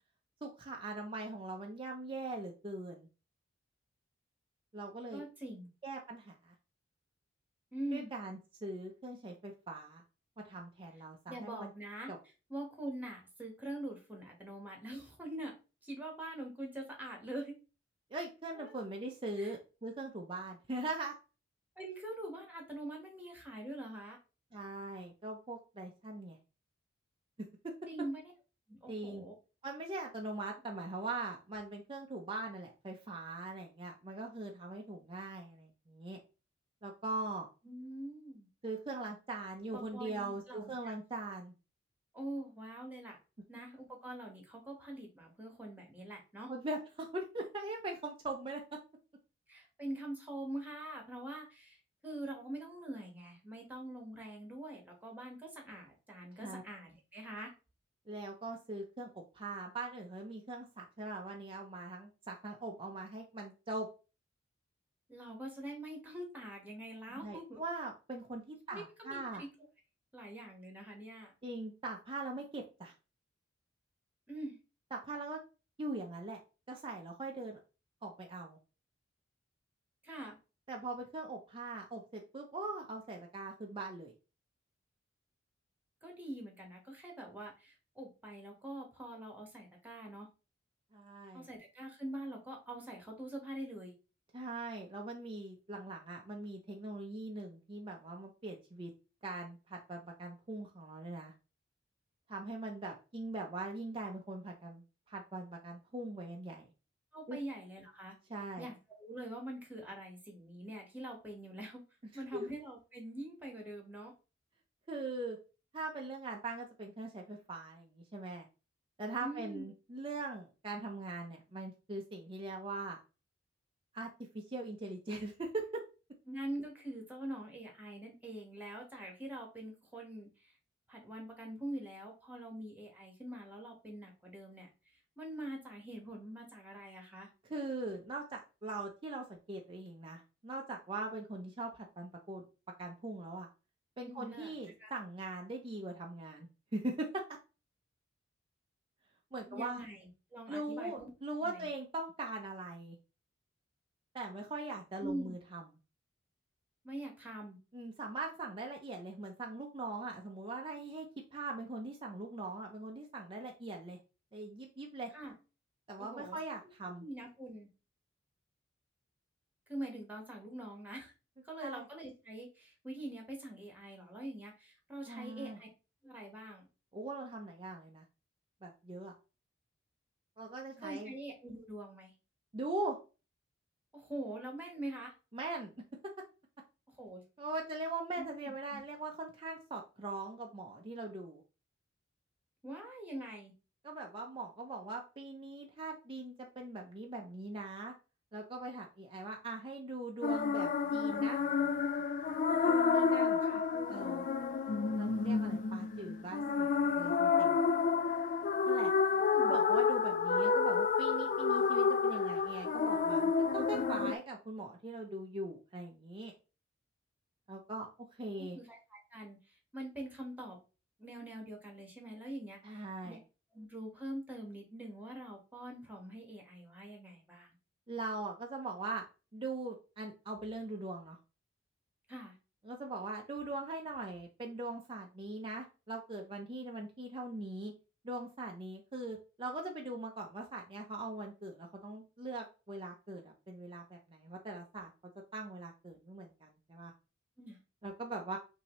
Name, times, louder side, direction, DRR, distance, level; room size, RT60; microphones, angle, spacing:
voice 1, 0.4-3.1 4.7-5.2 5.8-6.5 7.9-10.0 10.4-11.7 12.1-12.2 18.1-21.2 24.5-26.4 27.6-27.7 28.9-29.2 29.6-36.2 36.8-37.5 38.6-41.5 46.5-48.8 56.4-56.6 58.1-63.9 67.1-69.4 71.4-72.9 74.9-75.4 75.8-76.4 76.7-77.6 78.0-78.6 80.7-84.1 90.9-91.5 94.3-98.9 99.2-101.3 102.3-106.7 107.3-107.4 108.3-108.7 112.1-112.5 114.9-115.4 115.7-118.5 119.0-123.0 123.9-124.1 124.3-125.8 137.5-142.5 142.8-143.5 144.0-147.2 149.3-149.8 150.5-153.0 154.1-155.6 157.7-164.0 164.3-165.1 165.9-167.0 171.6-171.9 175.1-175.6 176.9-178.0 178.6-179.1 180.4-181.1 182.5-183.0 185.3-185.7 187.4-191.4 193.8-197.9 198.3-201.4 202.6-203.4 203.9-204.3 205.0-207.6 208.7-208.9 209.5-216.3 217.5-217.9 218.2-218.6 222.6-223.2 227.9-229.0 229.3-231.2 232.6-237.7 238.0-244.9 245.3-246.9 247.8-248.4, right 2 dB, 25° right, 1 dB, 0.6 m, -41 dB
voice 2, 5.1-5.7 7.7-8.1 11.3-12.1 12.5-15.5 15.8-17.6 18.6-18.7 19.4-19.5 21.8-24.2 27.9-28.3 28.7-29.3 37.6-38.5 39.7-40.9 42.1-43.2 43.5-46.5 49.5-57.5 65.1-67.6 68.7-69.5 70.1-71.3 74.3-74.6 80.0-80.4 86.0-90.3 91.3-93.9 107.1-108.1 108.6-111.8 112.1-114.1 119.2-119.6 126.3-130.5 130.9-134.7 135.2-137.3 144.0-144.5 144.8-144.9 149.5-150.0 150.3-151.1 151.4-151.7 155.0-155.3 156.8-157.6 165.1-165.3 166.0-166.4 166.8-167.7 169.7-171.1 171.4-175.7 176.0-176.7 180.8-182.1 183.9-185.1 187.0-187.2 188.2-188.3 188.7-188.8 192.6-193.5 203.4-203.6 208.9-209.6 218.4-220.6 221.0-223.2 223.5-227.6 232.1-232.3 247.4-247.6, right 1 dB, 10° right, 1 dB, 1.3 m, -44 dB
sound 1, 200.2-214.1, left 5 dB, 40° left, 0.3 m, -30 dB
5.6 x 2.7 x 3.1 m, 0.32 s
head